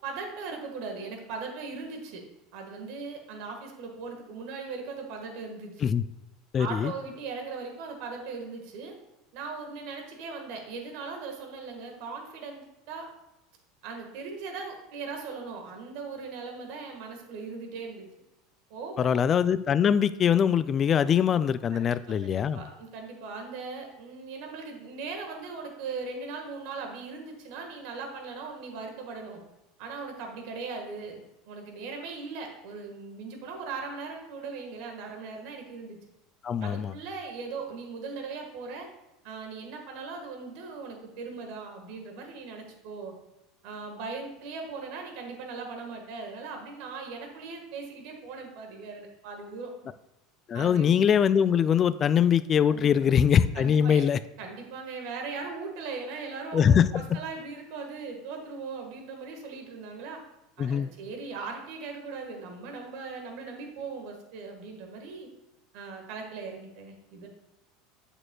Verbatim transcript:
பதட்டம் இருக்கக்கூடாது. எனக்கு பதட்டம் இருந்துச்சு. அது வந்து அந்த ஆஃபீஸ்க்குள்ள போறதுக்கு முன்னாடி வரைக்கும் அந்த பதட்டம் இருந்துச்சு. ம்ஹ்ம். சரி. ஆட்டோவ விட்டு இறங்குற வரைக்கும் அந்த பதட்டம் இருந்துச்சு. நான் ஒண்ணு நெனச்சுட்டே வந்தேன். எதுனாலும் அத சொன்னேன்லங்க, கான்ஃபிடென்ட்டா அது தெரிஞ்சத கிளியரா சொல்லணும். அந்த ஒரு நெலைம தான் என் மனசுக்குள்ள இருந்துட்டே இருந்துச்சு. ஓவர் பரவால்ல. அதாவது தன்னம்பிக்கை வந்து உங்களுக்கு மிக அதிகமா இருந்திருக்கு அந்த கண்டிப்பா, நேரத்துல இல்லையா? கண்டிப்பா. ம் கண்டிப்பா. அந்த ம் நம்மளுக்கு நேரம் வந்து உனக்கு ரெண்டு நாள், மூணு நாள் அப்படி இருந்துச்சுன்னா, நீ நல்லா பண்ணலன்னா நீ வருத்தப்படணும். ஆனா உனக்கு அப்படி கிடையாது. உனக்கு நேரமே இல்ல. ஒரு மிஞ்சி போனா ஒரு அரை மணி நேரம் கூட வைங்களேன். அந்த அரை மணி நேரம் தான் எனக்கு இருந்துச்சு. ஆமா, ஆமா. அதுக்குள்ள ஏதோ நீ முதல் தடவையா போற. அ நீ என்ன பண்ணாலும் அது வந்து உனக்கு பெருமை தான் அப்படின்ற மாரி நீ நெனச்சுக்கோ. அ பயத்திலேயே போனேன்னா, நீ கண்டிப்பா நல்லா பண்ண மாட்ட. அதனால அப்படின்னு நான் எனக்குள்ளேயே பேசிக்கிட்டே போனேன் பாதி பாதி தூரம். அதாவது அது நீங்களே வந்து உங்களுக்கு வந்து ஒரு தன்னம்பிக்கைய ஊற்றி இருக்கிறீங்க கண்டிப்பா. எ தனிமையில. கண்டிப்பாங்க. வேற யாரும் ஊட்டல. ஏன்னா எல்லாரும் ஃபர்ஸ்ட்டெல்லாம் இப்படி இருக்காது. தோத்துருவோம் அப்படின்ற மாரியே சொல்லிட்டு இருந்தாங்களா. ஆனா ம்ஹ்ம். சரி யார்ட்டயும் கேட்கக்கூடாது. நம்ம நம்ப நம்மள நம்பி போவோம் ஃபர்ஸ்ட்டு அப்படின்ற மாரி அ களத்துல இறங்கிட்டேங்க. இது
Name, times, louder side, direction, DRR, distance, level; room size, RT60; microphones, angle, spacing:
voice 1, 0.0-2.2 2.5-5.7 6.6-8.9 9.3-13.1 13.8-18.1 18.7-19.2 21.7-29.4 29.8-36.0 36.6-38.9 39.2-43.1 43.6-49.9 50.5-51.0 52.7-53.0 53.5-54.0 54.4-60.2 60.6-65.3 65.7-67.3, right 4 dB, 65° right, 3 dB, 1.5 m, -39 dB
voice 2, 6.5-6.9 19.0-22.6 36.4-36.9 50.5-54.2 56.5-57.2 60.6-60.9, left 8 dB, 35° left, 15 dB, 0.3 m, -23 dB
8.8 x 6.5 x 2.3 m, 0.93 s
hypercardioid pair, 100°, 0 cm